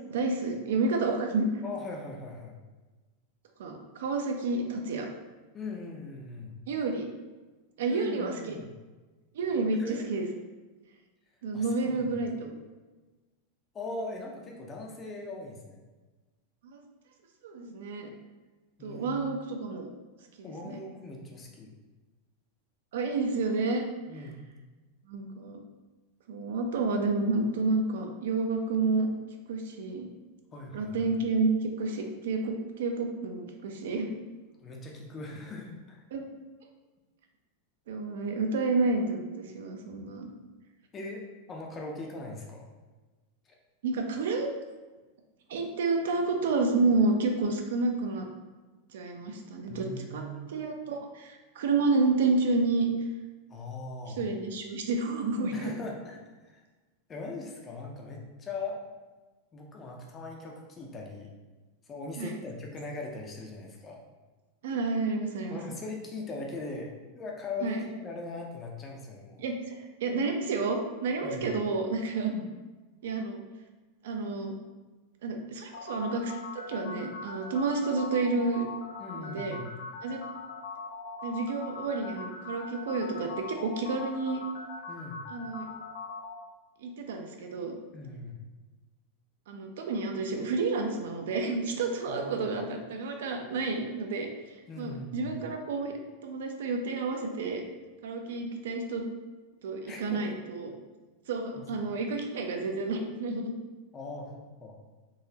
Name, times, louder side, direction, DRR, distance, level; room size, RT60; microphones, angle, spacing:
voice 1, 0.1-1.5 3.6-5.1 6.7-7.0 7.8-8.4 9.3-9.8 10.1-10.2 11.4-12.5 16.6-16.8 17.4-18.1 18.8-19.9 20.4-20.8 22.9-23.8 25.1-25.6 26.3-29.1 29.5-30.1 30.7-34.1 36.1-36.2 37.9-40.3 43.8-44.5 45.5-48.3 48.9-50.2 50.5-52.9 54.2-55.5 62.2-62.4 64.6-65.6 67.6-67.8 69.4-72.5 73.0-73.4 74.0-74.5 75.2-78.7 79.1-79.6 80.0-80.2 81.2-84.4 85.3-85.7 86.8-87.7 89.5-94.3 94.8-95.9 96.2-97.6 98.0-99.0 99.6-100.7 101.3-103.5, right 3 dB, 70° right, 3 dB, 0.5 m, -30 dB
voice 2, 1.6-2.5 5.5-6.6 7.9-8.7 9.8-10.1 11.5-12.1 13.7-15.8 18.8-19.2 20.4-21.7 24.1-24.4 30.5-31.0 34.6-36.0 40.9-42.7 49.7-50.4 53.5-54.2 55.5-56.6 57.1-58.8 59.5-61.3 61.9-64.0 65.5-69.4 71.2-71.5 79.0-79.6 84.9-85.3 87.9-88.4 92.1-92.5 94.7-95.4 99.8-100.4 101.6-101.8 103.9-104.8, left 2 dB, 15° left, 0 dB, 0.4 m, -40 dB
sound 1, 75.7-86.3, left 4 dB, 70° left, 0.5 m, -41 dB
3.9 x 3.0 x 2.7 m, 1.2 s
supercardioid pair, 175°, 0 cm